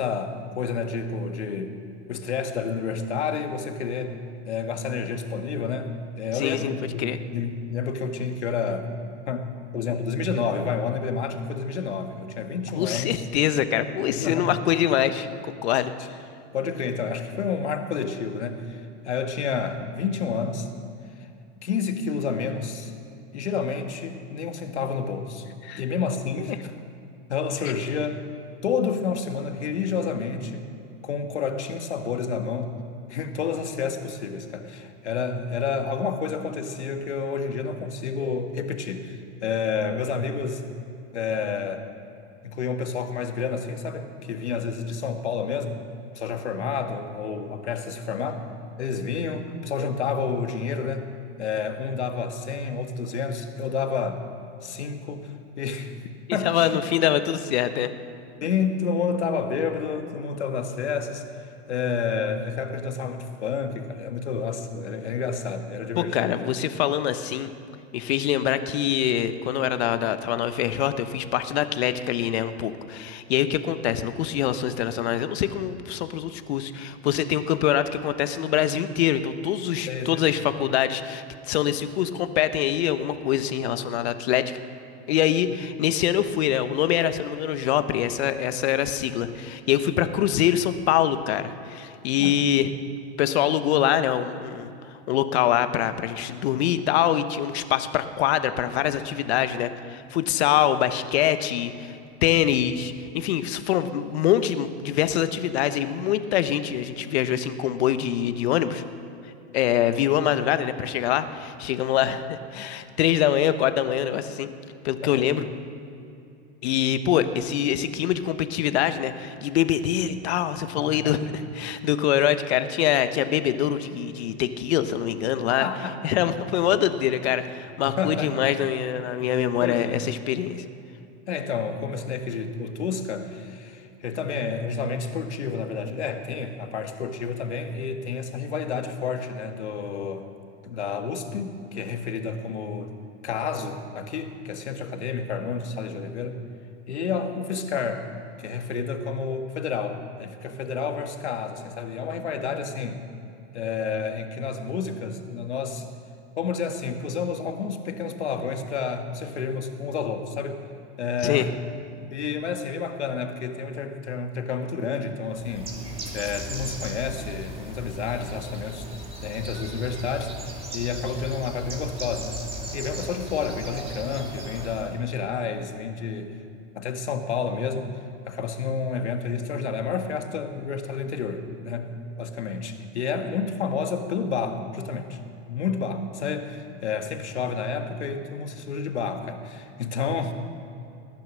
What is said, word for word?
essa coisa, né, tipo, de o estresse da vida universitária e você querer é, gastar energia disponível, né? É, sim, lembro, sim, pode crer. Lembro que eu tinha, que eu era, por exemplo, dois mil e dezenove, vai, o ano emblemático foi dois mil e dezenove, eu tinha vinte e um Com anos. Com certeza, cara, pô, esse ano marcou demais, concordo. Pode crer, então, acho que foi um marco coletivo, né? Aí eu tinha vinte e um anos, quinze quilos a menos e geralmente nem um centavo no bolso. E mesmo assim, ela surgia todo final de semana religiosamente com um corotinho sabores na mão em todas as festas possíveis, cara. Era, era alguma coisa acontecia que eu hoje em dia não consigo repetir. É, meus amigos é, incluíam um pessoal com mais grana, assim, sabe? Que vinha às vezes de São Paulo mesmo, pessoal já formado ou prestes a se formar. Eles vinham, o pessoal juntava o dinheiro, né? É, um dava cem, outro duzentos, eu dava cinco e... e tava, no fim dava tudo certo, né? Sim, todo mundo tava bêbado, todo mundo tava nas festas. É, naquela época a gente dançava muito funk, cara, era muito, nossa, era, era engraçado, era divertido. Pô, cara, você falando assim me fez lembrar que quando eu era da, da, tava na U F R J, eu fiz parte da Atlética ali, né, um pouco. E aí o que acontece? No curso de Relações Internacionais, eu não sei como são para os outros cursos, você tem um campeonato que acontece no Brasil inteiro, então todos os, todas as faculdades que são desse curso competem aí alguma coisa assim relacionada à Atlética. E aí, nesse ano eu fui, né, o nome era, se não me engano, Jopre, essa, essa era a sigla. E aí eu fui para Cruzeiro, São Paulo, cara, e o pessoal alugou lá, né, um, um local lá pra, pra gente dormir e tal, e tinha um espaço para quadra, para várias atividades, né, futsal, basquete, tênis, enfim, foram um monte de diversas atividades aí, muita gente, a gente viajou assim em comboio de, de ônibus, é, virou a madrugada, né, pra chegar lá, chegamos lá três da manhã, quatro da manhã, um negócio assim, pelo que eu lembro, e, pô, esse, esse clima de competitividade, né, de bebedeira e tal, você falou aí do, do corote, cara, tinha, tinha bebedouro de, de tequila, se eu não me engano, lá, era, foi uma doideira, cara, marcou demais na minha, na minha memória essa experiência. É, então, como eu ensinei aqui de o Tusca, ele também é justamente esportivo, na verdade. É, tem a parte esportiva também e tem essa rivalidade forte, né, do, da U S P, que é referida como CASO aqui, que é Centro Acadêmico Armando Salles de Oliveira, e a UFSCar, que é referida como Federal. Aí fica Federal versus CASO, assim, sabe? É uma rivalidade, assim, é, em que nas músicas, nós, vamos dizer assim, usamos alguns pequenos palavrões para se referirmos uns aos outros, sabe? É, Sim. E, mas assim, é bem bacana, né? Porque tem um intercâmbio muito grande, então assim, é, todo mundo se conhece, muitas amizades, relacionamentos, né, entre as duas universidades e acaba tendo uma vibe bem gostosa. E vem o pessoal de fora, vem da Unicamp, vem da Minas Gerais, vem de, até de São Paulo mesmo, acaba sendo um evento extraordinário, é a maior festa universitária do interior, né? Basicamente. E é muito famosa pelo barro, justamente, muito barro. Sabe? É, sempre chove na época e todo mundo se suja de barro, cara. Então,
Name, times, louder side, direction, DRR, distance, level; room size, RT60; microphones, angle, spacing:
voice 1, 0.0-1.7 2.1-4.1 4.5-8.9 9.3-13.3 14.1-14.6 16.5-20.7 21.2-21.3 21.6-22.9 23.3-25.5 25.8-26.8 27.3-28.2 28.6-30.6 31.0-32.7 33.1-40.6 41.1-41.9 42.4-45.8 46.2-48.4 48.8-51.1 51.4-54.2 54.6-55.9 56.3-56.8 58.4-66.3 79.9-80.3 92.2-92.4 115.0-115.3 120.5-120.6 120.9-121.1 125.6-126.3 127.9-128.5 129.6-130.0 131.3-140.3 140.6-142.9 143.2-146.4 146.9-148.1 148.4-153.1 153.5-155.9 156.4-160.6 161.0-161.5 162.0-165.8 166.1-168.9 169.2-170.4 170.7-172.5 172.7-176.3 176.7-177.9 178.3-185.2 185.5-190.3, left 6 dB, 90° left, 6 dB, 1.6 m, -29 dB
voice 2, 6.3-6.7 7.0-7.2 12.7-16.2 25.6-25.8 26.4-26.6 27.6-27.7 56.3-57.9 66.0-67.5 67.9-84.4 85.1-92.7 93.2-108.8 109.5-114.5 114.8-115.5 116.6-125.7 126.0-130.6 161.2-161.5, left 11 dB, 70° left, 11 dB, 1.1 m, -24 dB
Bird, 165.3-175.0, right 1 dB, 15° right, 2.7 m, -37 dB
20.0 x 10.5 x 6.3 m, 2.6 s
hypercardioid pair, 105°, 33 cm